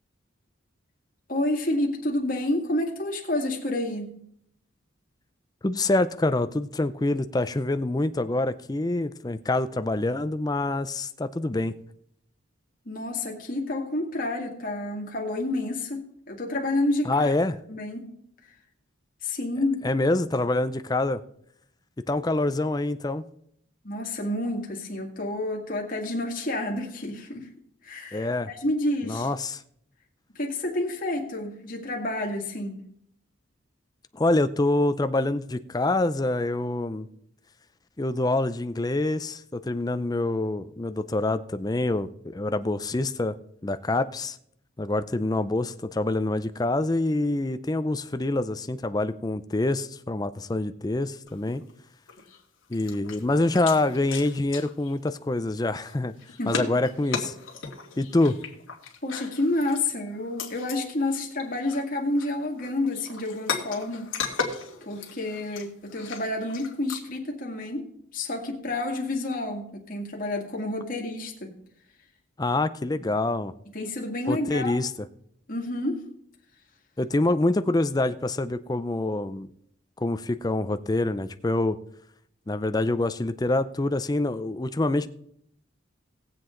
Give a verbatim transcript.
Oi, Felipe, tudo bem? Como é que estão as coisas por aí? Tudo certo, Carol, tudo tranquilo. Tá chovendo muito agora aqui, tô em casa trabalhando, mas tá tudo bem. Nossa, aqui tá ao contrário, tá um calor imenso. Eu tô trabalhando de Ah, casa é? também. Sim, É mesmo? Trabalhando de casa. E tá um calorzão aí, então. nossa, muito assim, eu tô, tô até desnorteada aqui. Mas É. me diz, Nossa. o que que você tem feito de trabalho assim? Olha, eu tô trabalhando de casa, eu, eu dou aula de inglês, tô terminando meu, meu doutorado também, eu, eu era bolsista da CAPES, agora terminou a bolsa, tô trabalhando mais de casa e tem alguns freelas assim, trabalho com textos, formatação de textos também. E, mas eu já ganhei dinheiro com muitas coisas já. Mas agora é com isso. E tu? Poxa, que massa! Eu, eu acho que nossos trabalhos acabam dialogando assim de alguma forma, porque eu tenho trabalhado muito com escrita também, só que para audiovisual. Eu tenho trabalhado como roteirista. Ah, que E legal. tem sido bem legal. Roteirista. Uhum. Eu tenho uma- muita curiosidade para saber como como fica um roteiro, né? Tipo, eu, na verdade, eu gosto de literatura, assim, no- ultimamente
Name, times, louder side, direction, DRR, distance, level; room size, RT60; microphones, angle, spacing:
voice 1, 1.3-4.1 12.9-17.3 17.7-18.1 18.5-18.6 19.2-19.8 23.8-27.5 27.8-29.3 30.4-32.8 56.4-56.7 59.0-64.1 64.9-67.8 68.1-71.5 73.7-74.8 75.5-76.0, left 1 dB, 40° left, 0 dB, 2.2 m, -29 dB
voice 2, 5.6-11.7 17.0-17.6 19.8-21.2 22.1-23.2 28.1-28.5 29.0-29.6 34.1-37.1 38.0-43.4 43.6-44.4 44.8-51.6 52.7-56.1 56.5-57.4 58.0-58.4 72.4-73.5 74.3-74.9 77.0-79.5 80.0-81.8 82.5-85.1, left 2 dB, 20° left, 11 dB, 0.4 m, -26 dB
sound 1, 51.3-51.7 52.1-52.4 52.7-55.4 55.8-60.8 61.1-67.0, left 5 dB, 75° left, 2.0 m, -36 dB
19.0 x 7.7 x 3.8 m, 0.71 s
head